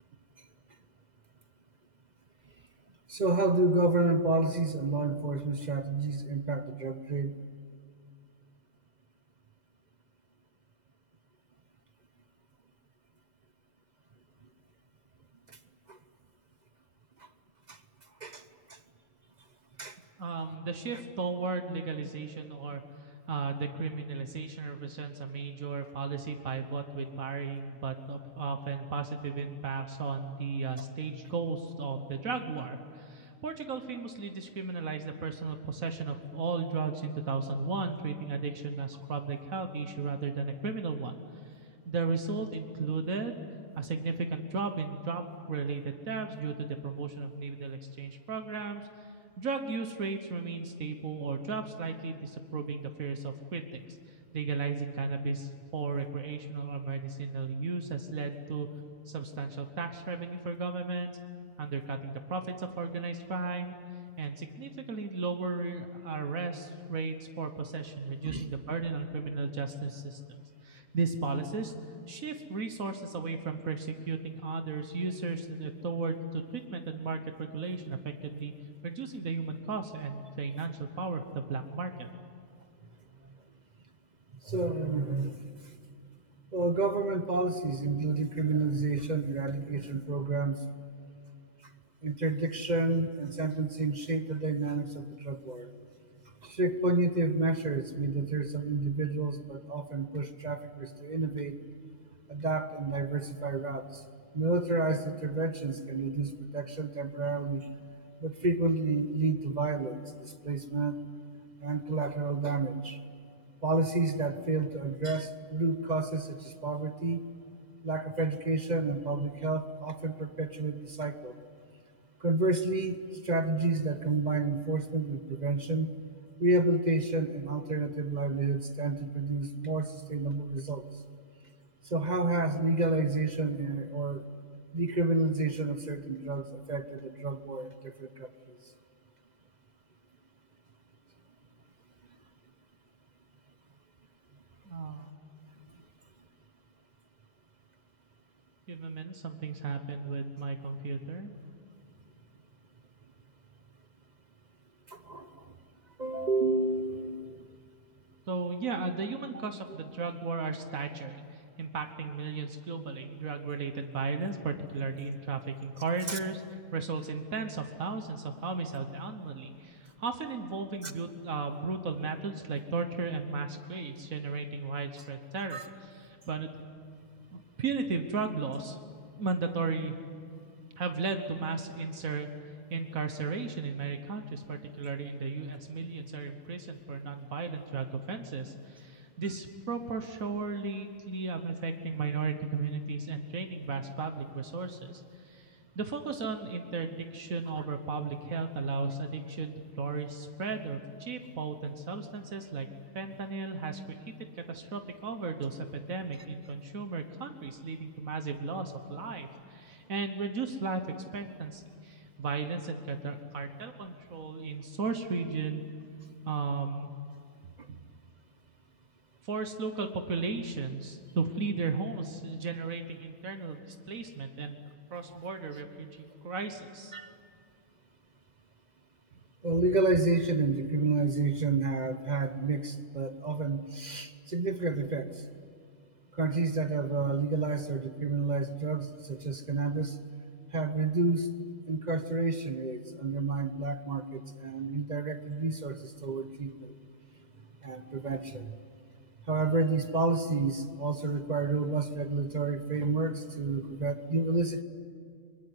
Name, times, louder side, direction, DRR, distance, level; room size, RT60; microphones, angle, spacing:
voice 1, 3.1-7.4 15.9-16.0 17.7-17.8 18.2-18.4 18.7-18.8 19.8-20.0 68.2-68.4 84.4-85.5 86.5-90.6 92.0-95.7 96.4-101.6 102.3-104.0 104.3-107.7 108.2-111.0 111.6-113.0 113.6-117.2 117.8-121.4 122.2-125.9 126.4-130.9 131.8-134.3 134.7-138.6 154.9-155.5 156.0-157.5 159.3-159.5 166.1-166.2 170.8-170.9 175.5-175.6 226.9-227.1 229.4-235.1 236.1-240.0 240.5-241.3 241.7-246.7 247.6-248.6 249.3-254.6, right 3 dB, 35° right, 10 dB, 1.0 m, -30 dB
voice 2, 20.2-41.2 41.5-41.6 41.9-43.4 43.8-48.9 49.4-53.8 54.3-58.7 59.1-61.1 61.6-63.7 64.2-71.7 72.1-78.5 78.8-82.1 144.7-145.1 148.7-151.3 158.3-176.5 177.3-178.8 179.1-180.0 180.8-182.3 182.7-202.7 203.0-203.8 204.2-215.6 216.3-216.9 219.2-224.6 224.9-227.0, right 4 dB, 80° right, 7 dB, 1.7 m, -35 dB
23.5 x 21.5 x 9.7 m, 2.2 s
omnidirectional pair, 1.4 m